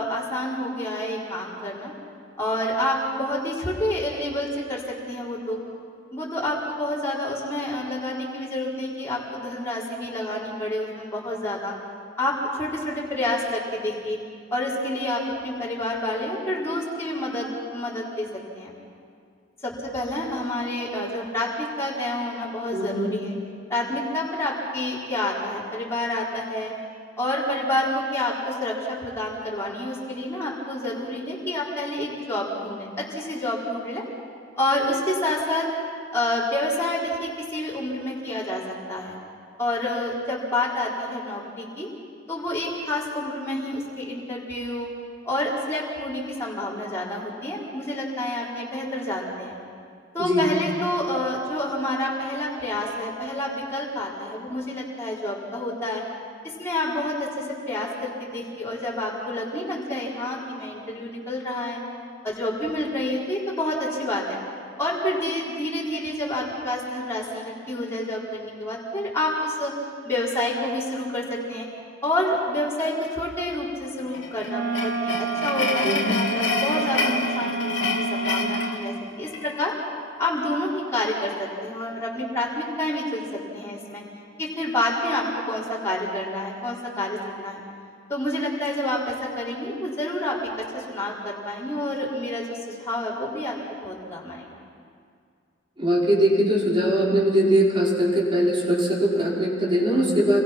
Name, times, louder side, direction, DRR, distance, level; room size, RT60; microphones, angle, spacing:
voice 1, 0.0-1.9 2.4-4.8 5.1-5.6 6.1-11.7 12.2-14.2 14.5-18.3 18.5-18.7 19.6-23.3 23.7-26.7 27.2-34.0 34.6-35.7 36.1-38.6 38.9-39.2 39.6-41.9 42.3-44.9 45.2-49.6 50.1-56.0 56.4-61.8 62.2-64.4 64.8-69.7 70.0-71.7 72.0-79.7 80.2-83.3 83.5-84.0 84.4-87.6 88.1-90.4 90.7-93.5 93.8-94.6, left 1 dB, 15° left, -7 dB, 4.5 m, -28 dB
voice 2, 22.7-23.1 50.2-50.6 75.8-76.2 95.8-100.4, equal, 25° right, -4 dB, 5.2 m, -21 dB
sound 1, 74.1-79.6, left 3 dB, 80° left, 2.6 m, -28 dB
Wind instrument woodwind instrument, 74.4-78.8, right 3 dB, 55° right, 2.1 m, -29 dB
29.5 x 22.5 x 6.0 m, 2.2 s
head